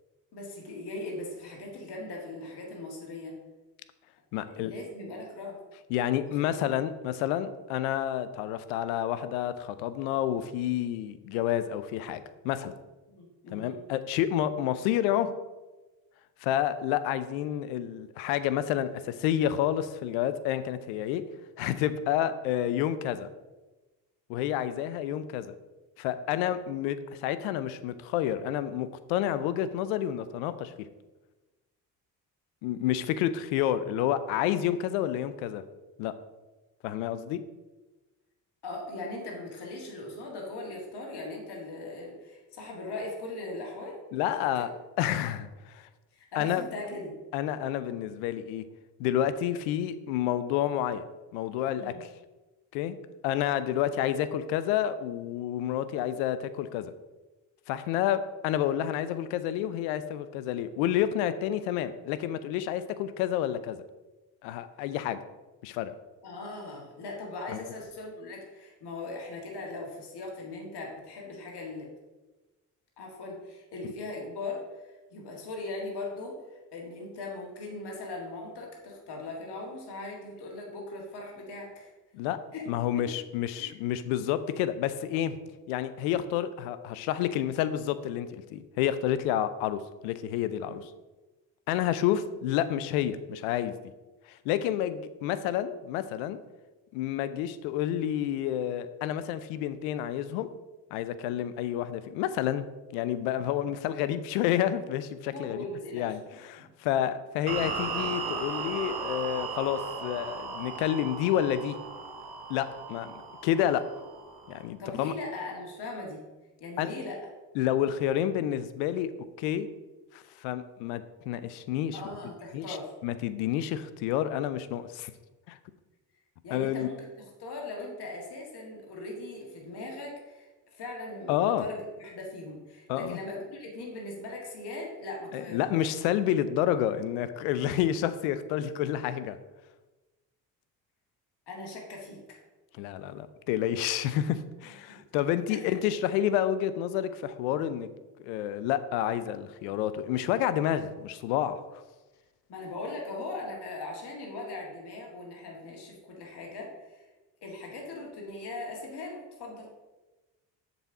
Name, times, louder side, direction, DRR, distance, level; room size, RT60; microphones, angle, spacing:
voice 1, 0.3-3.4 4.4-5.7 6.3-6.4 13.1-13.8 38.6-44.0 44.3-44.6 46.1-47.2 51.8-52.0 66.2-71.9 73.0-81.9 82.5-82.7 82.9-83.0 83.6-83.8 90.7-90.8 105.3-106.0 106.6-106.7 114.8-116.3 116.6-117.2 121.9-122.9 126.4-135.7 141.5-142.4 144.9-145.0 145.5-145.8 152.5-157.1 157.4-159.7, left 2 dB, 55° left, -1 dB, 1.8 m, -39 dB
voice 2, 4.3-4.7 5.9-12.7 13.5-15.3 16.4-21.2 21.6-23.3 24.3-25.5 26.0-30.7 32.6-35.6 36.0-36.1 36.8-37.4 44.1-44.7 45.0-45.9 46.4-46.6 47.3-48.6 49.0-51.0 51.3-52.1 52.7-53.0 53.2-56.9 57.7-63.8 64.4-65.2 65.6-65.9 67.5-67.7 82.1-82.4 82.7-85.4 85.7-90.8 91.7-93.8 94.3-96.4 96.9-100.5 100.9-102.7 102.9-105.6 105.9-106.2 106.5-111.8 112.5-113.8 114.5-115.1 116.8-116.9 117.6-119.1 119.4-119.7 120.1-122.0 122.5-122.8 123.0-125.1 125.5-125.6 126.5-126.9 131.3-131.7 132.9-133.2 135.3-139.4 142.7-147.9 148.2-151.6, left 11 dB, 75° left, 13 dB, 0.6 m, -29 dB
sound 1, 107.5-114.6, right 5 dB, 50° right, 1.3 m, -36 dB
6.9 x 4.1 x 4.8 m, 1.2 s
hypercardioid pair, 50°, 48 cm